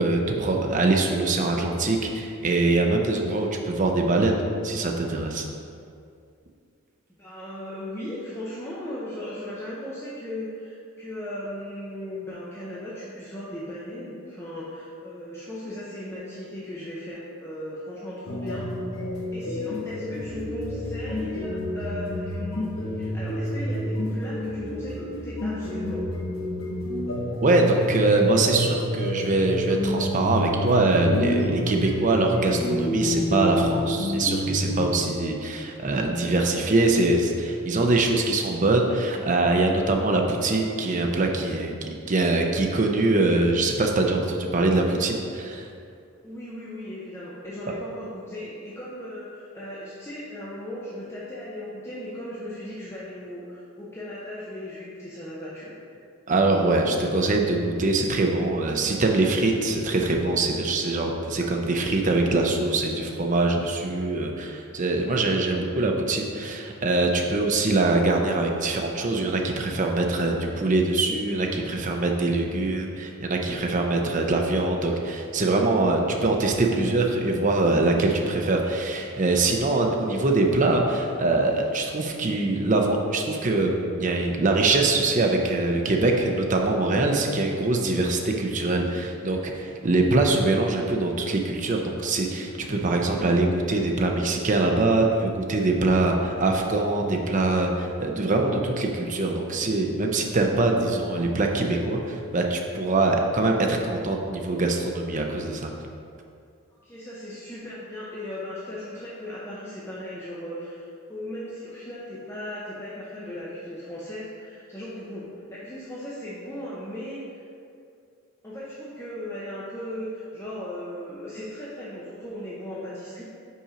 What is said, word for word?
euh, te pro- aller sur l'océan Atlantique et il y a même des endroits où tu peux voir des baleines, si ça t'intéresse. Ben, heu, oui, franchement, heu, j'aurais j'aurais jamais pensé que que, hem, ben, au Canada, tu puisses voir des baleines. Enfin, heu, je pense que ça, c'est une activité que je vais faire. Heu, franchement, trop bien. Et sinon, est-ce que tu me conseilles, hem, alors, est-ce qu'il y a des plats que tu me conseilles de goûter absolument? Ouais, donc euh, bah, c'est sûr que je vais, je vais être transparent avec toi. Euh, les, les Québécois, leur gastronomie, c'est pas la France. C'est sûr que c'est pas aussi des- euh, diversifié. C'est, ils ont des choses qui sont bonnes. Euh, Il y a notamment la poutine, qui est un plat qui est, qui, qui est, qui est connu. Euh, je sais pas si tu as déjà entendu parler de la poutine. Oui, oui, oui, évidemment. Et j'en ai pas encore goûté. Et comme, euh, euh, tu sais, à un moment, je me tâtais à aller en goûter, mais comme je me suis dit que je vais aller au, au Canada, je vais, je vais goûter ça là-bas, tu vois. Alors ouais, je te conseille de goûter, c'est très bon. Euh, si t'aimes les frites, c'est très très bon. C'est c'est genre, c'est comme des frites avec de la sauce et du fromage dessus. euh, c'est- moi j'ai- j'aime beaucoup la poutine. Euh, tu peux aussi la garnir avec différentes choses. Il y en a qui préfèrent mettre euh, du poulet dessus, il y en a qui préfèrent mettre des légumes, il y en a qui préfèrent mettre euh, de la viande. Donc c'est vraiment, euh, tu peux en tester plusieurs et voir euh, laquelle tu préfères. Euh, sinon, au niveau des plats, euh, je trouve qu'il, l'avant- je trouve que il y a une- la richesse aussi avec euh, le Québec, notamment Montréal, c'est qu'il y a une grosse diversité culturelle. Donc, les plats se mélangent un peu dans toutes les cultures. Donc, c'est, tu peux par exemple aller goûter des plats mexicains là-bas, tu peux goûter des plats afghans, des plats euh, de vraiment de toutes les cultures. Donc, c'est, même si t'aimes pas, disons, les plats québécois, bah, tu pourras quand même être content au niveau gastronomie à cause de ça. Ok, ça c'est super bien. Et euh, ben, je t'ajouterais qu'à Paris c'est pareil. Genre, euh, au- même si au final t'es pas, t'es pas hyper fan de la cuisine française, sachant que bon, la cuisine française c'est bon, hein, mais en fait je trouve que elle est un peu, genre, euh, c'est très très bon. Surtout on est bon en pâtisserie.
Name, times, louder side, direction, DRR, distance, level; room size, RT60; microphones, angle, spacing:
voice 1, 0.0-4.4 4.6-5.5 27.4-45.7 56.3-105.7, right 2 dB, 35° right, 2 dB, 0.6 m, -23 dB
voice 2, 7.2-18.7 19.1-26.0 46.2-55.8 106.8-117.3 118.4-123.2, left 1 dB, 10° left, -8 dB, 0.7 m, -37 dB
sound 1, 18.3-34.8, left 1 dB, 80° left, 1.1 m, -28 dB
5.5 x 4.3 x 5.0 m, 2.4 s
head